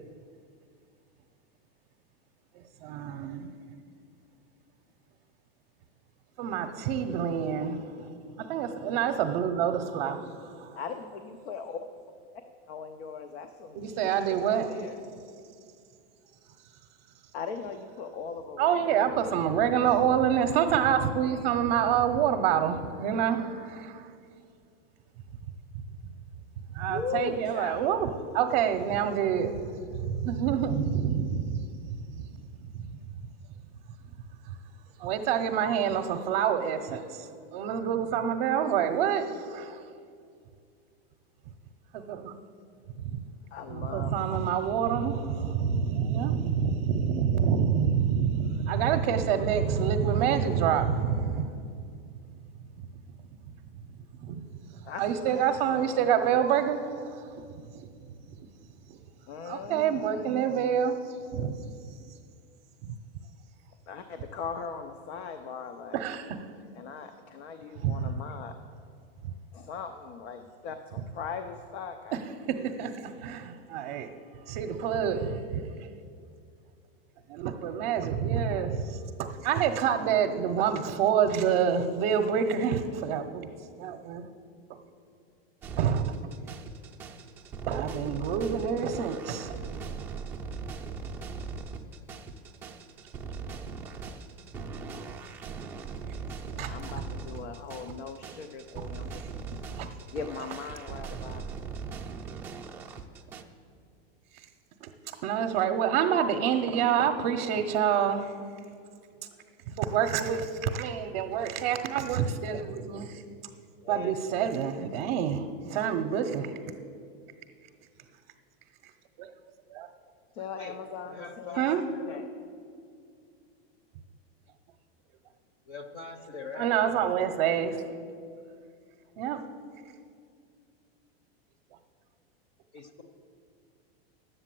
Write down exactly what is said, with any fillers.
Um, for my tea blend, I think it's, no, it's a Blue Lotus flower. I didn't know you put oregano in yours. That's what you say I did what? I didn't know you put all of them. Oh yeah, I put some oregano oil in there. Sometimes I squeeze some in my uh, water bottle, you know. I'll take it, like, whoa. Okay, now I'm good. Wait till I get my hand on some flower essence. When this glue something there, I was like, what? I love Put some in my water. Yeah. I gotta catch that next liquid magic drop. Oh, you still got some? You still got veil breaker? Okay, breaking that veil. I had to call her on the sidebar, like, and I can I use one of my something like got some private stock. All right, see the plug. And liquid magic, yes. I had caught that the one before the veil breaker. I forgot what it's about. I've been grooving ever since. Get my mind right about it. No, that's right. Well, I'm about to end it, y'all. I appreciate y'all for working with me and then work half my work schedule. About to be seven. Dang. Time is looking. Tell Amazon. Huh? We have class today, right? I know, it's on Wednesdays. Yep.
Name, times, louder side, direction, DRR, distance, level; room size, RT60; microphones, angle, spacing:
voice 1, 2.8-3.5 6.4-8.1 8.4-10.7 13.7-14.7 18.6-24.1 26.7-29.6 29.9-31.6 32.8-32.9 35.0-37.3 37.5-39.8 41.9-42.3 43.7-51.5 54.2-54.6 55.0-57.4 57.7-57.9 58.9-59.0 59.5-61.0 61.3-61.9 62.9-63.0 65.9-66.4 67.8-68.1 72.5-74.1 74.5-75.7 77.3-83.5 83.8-84.2 85.8-86.2 87.7-89.5 96.6-96.7 98.8-98.9 99.8-99.9 104.8-104.9 105.2-108.3 109.8-113.2 113.9-116.5 119.2-119.3 119.7-119.9 121.6-121.8 126.5-127.8 129.2-129.4, right 8 dB, 45° right, 5 dB, 0.7 m, -27 dB
voice 2, 10.8-11.9 12.7-15.0 17.3-19.8 26.9-27.9 43.5-44.4 45.1-45.3 54.8-56.0 59.3-60.5 63.9-66.0 66.7-68.5 69.5-72.7 78.4-78.9 96.5-99.2 100.1-101.4 120.3-122.3, left 5 dB, 85° left, 7 dB, 0.9 m, -40 dB
sound 1, 85.6-103.4, right 5 dB, 5° right, 0.5 m, -40 dB
voice 3, 113.8-114.7 120.5-120.8 121.0-122.2 125.7-126.8 132.7-133.0, left 5 dB, 35° left, 7 dB, 0.8 m, -43 dB
10.5 x 8.0 x 7.6 m, 2.3 s
supercardioid pair, 165°, 31 cm